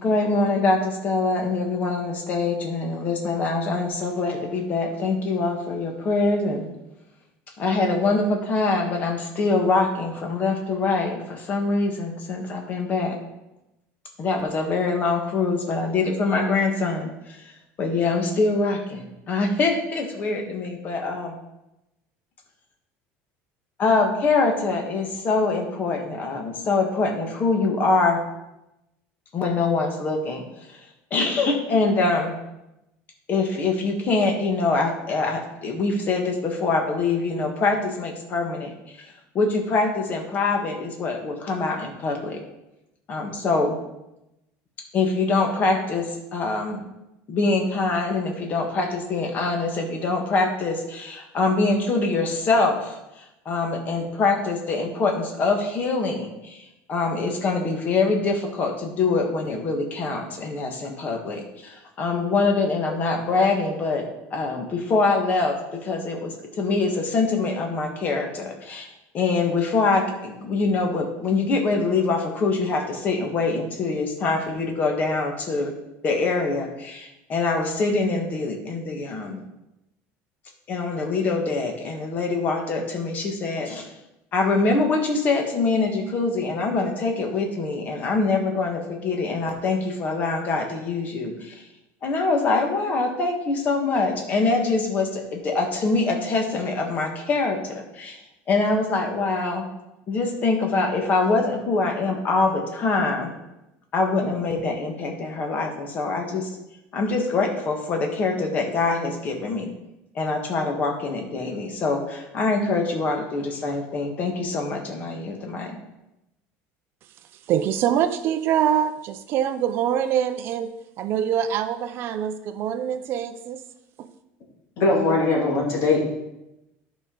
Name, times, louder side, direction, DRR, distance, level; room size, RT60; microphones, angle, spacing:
voice 1, 0.0-6.7 7.6-13.2 14.2-17.4 17.8-21.3 23.8-28.2 29.3-30.4 30.7-30.8 31.1-32.3 33.3-38.7 39.3-42.4 43.1-43.7 44.9-46.8 47.3-64.0 64.3-65.5 65.8-68.9 69.1-75.7 76.0-79.4 80.7-83.9 84.3-91.6 92.0-98.2 98.5-99.7 100.1-103.3 103.9-106.5 106.9-109.7 110.1-115.8, left 3 dB, 30° left, 2 dB, 1.4 m, -24 dB
voice 2, 117.5-124.1, right 9 dB, 45° right, 11 dB, 0.4 m, -25 dB
voice 3, 124.8-126.0, left 3 dB, 50° left, -2 dB, 2.3 m, -20 dB
11.5 x 5.2 x 3.8 m, 0.91 s
cardioid pair, 160°, 5 cm